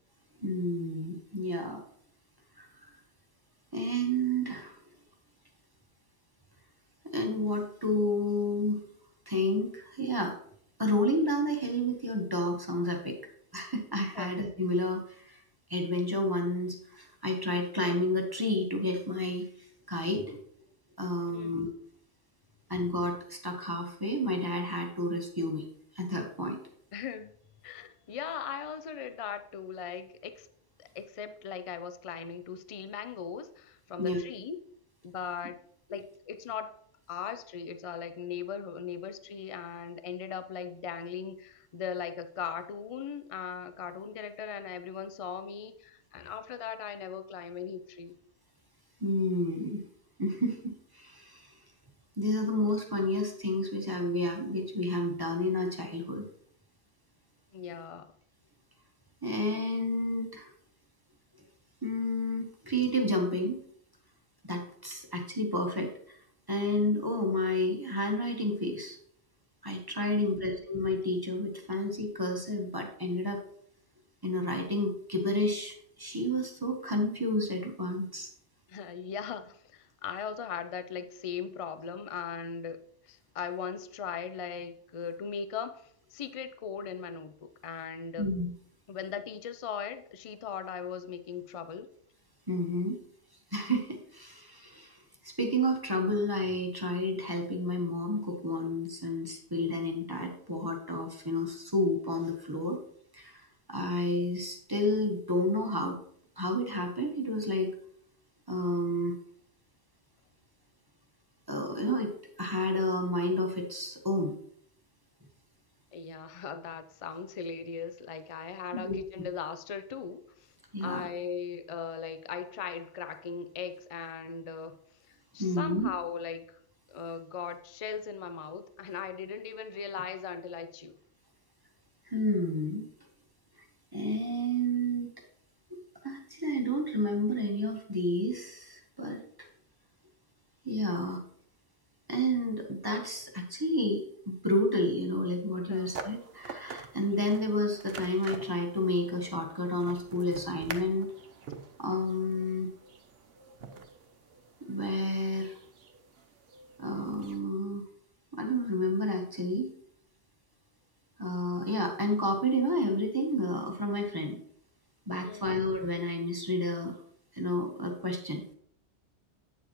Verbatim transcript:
Mm, yeah. And and what to think? Yeah, rolling down the hill with your dog sounds epic. I had a similar adventure once. I tried climbing a tree to get my kite, um, and got stuck halfway. My dad had to rescue me at that point. Yeah, I also did that too. Like, ex except like I was climbing to steal mangoes from the Yeah. tree, but like it's not our tree. It's our like neighbor neighbor's tree, and ended up like dangling the like a cartoon uh, cartoon character, and everyone saw me. And after that, I never climb any tree. Hmm. These are the most funniest things which have we have which we have done in our childhood. Yeah. And mm, creative jumping. That's actually perfect. And oh, my handwriting face. I tried impressing my teacher with fancy cursive but ended up in a writing gibberish. She was so confused at once. Yeah, I also had that like same problem, and I once tried like uh, to make a secret code in my notebook, and uh, when the teacher saw it, she thought I was making trouble. Mm-hmm. Speaking of trouble, I tried helping my mom cook once and spilled an entire pot of you know soup on the floor. I still don't know how how it happened. It was like um, uh, you know it had a mind of its own. Yeah, that sounds hilarious. Like I had a kitchen disaster too. Yeah. I uh, like I tried cracking eggs and uh, Hmm. somehow like uh, got shells in my mouth, and I didn't even realize until I chewed. Hmm. And actually, I don't remember any of these, but yeah. And that's actually brutal, you know, like what you said. And then there was the time I tried to make a shortcut on a school assignment, um, where um, I don't remember actually. Uh, yeah, and copied, you know, everything uh, from my friend. Yeah. Backfired when I misread a, you know, a question.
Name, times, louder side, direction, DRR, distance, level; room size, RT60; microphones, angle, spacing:
voice 1, 0.4-1.8 2.6-2.9 3.7-4.8 7.1-8.8 9.3-10.3 10.8-13.2 13.5-15.4 15.7-19.5 19.9-20.4 21.0-21.7 22.7-25.7 25.9-26.6 34.0-34.2 49.0-49.9 50.2-51.5 52.2-56.3 59.2-60.5 61.8-63.6 64.5-66.2 66.5-69.0 69.6-73.4 74.2-78.3 88.2-88.5 92.5-93.0 93.5-95.0 95.2-102.8 103.1-106.0 106.4-107.7 108.5-109.2 111.5-114.4 118.7-119.0 120.7-121.1 125.4-125.9 132.1-132.8 133.9-135.1 135.7-135.8 136.0-139.5 140.6-141.2 142.1-151.1 151.8-152.7 154.7-155.6 156.8-157.8 158.3-159.7 161.2-164.4 165.1-166.9 167.3-168.4, left 1 dB, 20° right, 2 dB, 1.0 m, -30 dB
voice 2, 26.9-27.3 27.6-30.5 30.8-34.6 35.0-35.6 35.9-36.8 37.1-48.2 57.5-58.1 70.1-70.6 78.7-82.8 83.0-88.3 88.9-91.9 115.9-120.2 120.8-124.8 125.3-126.6 126.9-131.0 145.7-145.9 165.2-165.5, left 7 dB, 55° left, 11 dB, 0.4 m, -39 dB
sound 1, 145.7-157.4, right 5 dB, 60° right, 0.9 m, -47 dB
8.9 x 6.9 x 3.0 m, 0.65 s
omnidirectional pair, 1.2 m